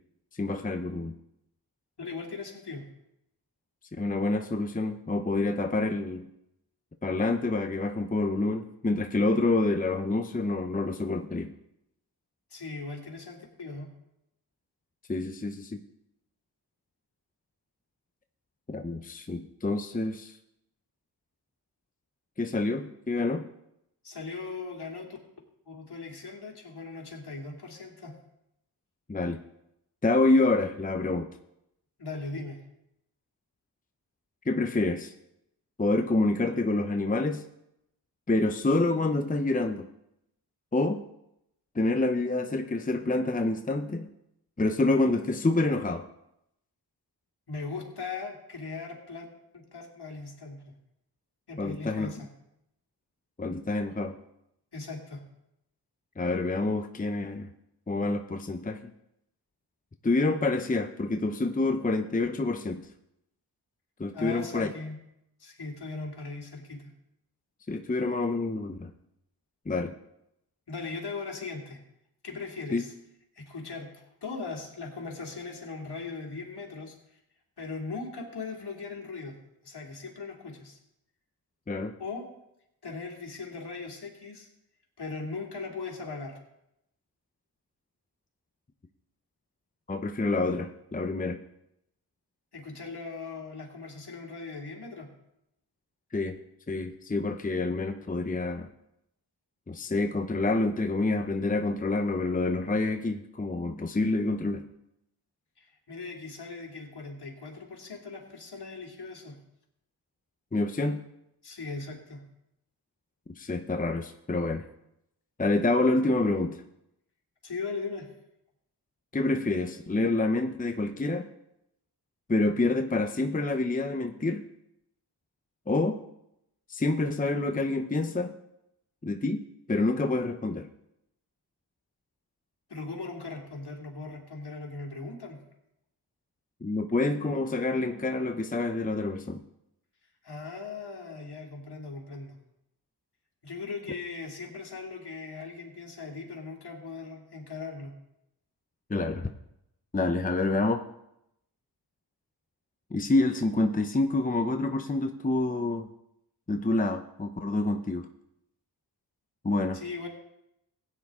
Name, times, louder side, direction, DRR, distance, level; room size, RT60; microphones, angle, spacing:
voice 1, 0.4-1.1 4.0-6.3 7.0-11.5 15.1-15.8 18.7-20.4 22.4-23.4 29.1-29.4 30.0-31.3 34.5-35.1 35.8-37.4 38.3-39.9 40.7-41.0 41.7-44.1 44.6-46.1 51.6-52.1 53.4-54.1 56.2-57.5 57.9-58.9 60.0-62.9 64.0-64.7 67.7-68.9 69.7-69.9 72.7-72.8 81.7-81.9 89.9-91.4 96.1-96.3 96.7-98.7 99.7-104.6 110.5-111.0 113.4-114.6 115.4-116.6 119.1-121.3 122.3-124.4 125.7-126.0 126.7-128.3 129.0-129.4 129.7-130.7 136.6-139.4 148.9-149.3 149.9-150.8 152.9-155.9 156.5-158.1 159.4-159.8, left 2 dB, 20° left, 6 dB, 0.7 m, -27 dB
voice 2, 2.0-2.8 12.5-13.9 24.0-25.2 25.7-28.2 32.0-32.6 47.5-49.2 49.5-50.6 51.5-52.3 54.7-55.2 64.1-65.0 65.4-66.9 70.7-71.8 72.2-72.9 73.3-77.0 77.6-79.4 79.6-80.8 82.0-82.3 82.8-84.5 85.0-86.4 92.5-95.1 105.6-109.4 111.4-112.2 117.4-118.1 132.7-135.4 140.2-142.3 143.4-147.9 159.7-160.1, left 4 dB, 65° left, 0 dB, 2.7 m, -39 dB
16.0 x 9.6 x 3.7 m, 0.82 s
cardioid pair, 50°, 43 cm